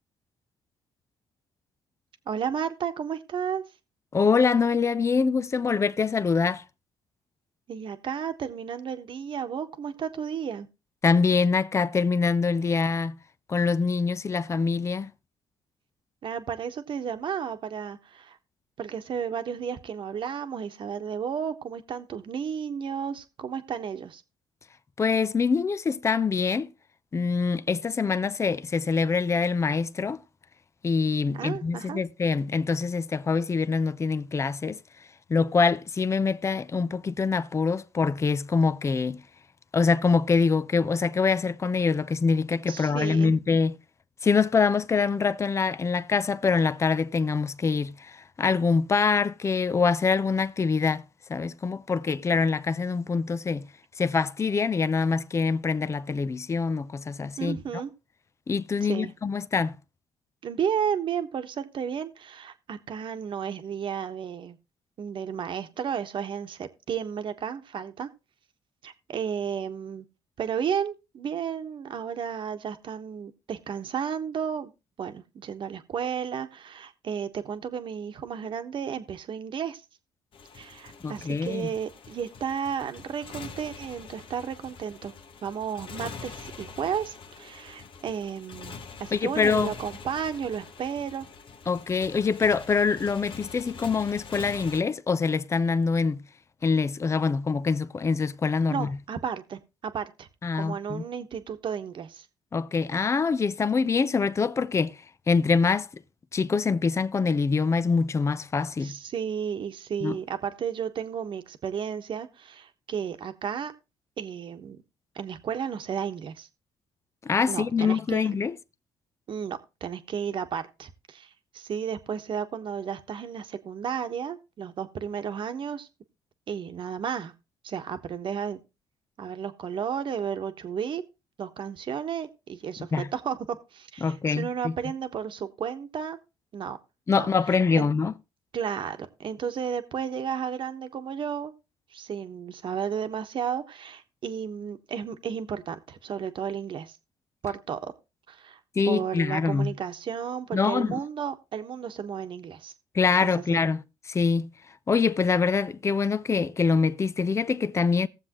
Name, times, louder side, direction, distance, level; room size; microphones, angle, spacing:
voice 1, 2.3-3.6 7.7-10.7 16.2-18.4 18.8-24.2 31.3-32.0 42.7-43.4 57.4-57.9 58.9-59.1 60.4-64.6 65.0-68.1 68.8-70.1 70.4-74.7 75.0-79.8 80.5-85.1 85.4-91.3 98.7-100.3 100.5-102.2 108.8-113.7 114.2-114.8 115.1-116.5 117.5-118.4 119.3-125.9 126.5-127.3 127.6-128.6 129.2-131.0 131.4-136.2 136.5-136.8 137.1-137.3 137.7-137.9 138.5-141.5 141.9-147.0 147.4-147.9 148.3-148.6 148.9-152.7 153.2-153.6, right 7 dB, 55° right, 1.2 m, -33 dB
voice 2, 4.1-6.6 11.0-13.2 13.5-15.1 25.0-26.7 27.1-30.2 30.8-34.8 35.3-39.2 39.7-43.7 44.2-51.0 51.3-53.7 54.0-57.6 58.5-59.8 81.0-81.7 89.1-89.7 91.7-96.2 96.6-99.0 100.4-101.0 102.5-105.0 105.3-106.0 106.3-109.0 110.0-110.2 117.2-118.5 132.9-133.1 134.0-134.7 137.1-138.1 148.8-149.7 150.5-151.0 152.9-154.5 154.9-158.1, left 5 dB, 30° left, 0.6 m, -24 dB
Motorcycle, 80.3-94.8, left 5 dB, 60° left, 1.2 m, -44 dB
18.5 x 7.3 x 3.0 m
cardioid pair, 80°, 10 cm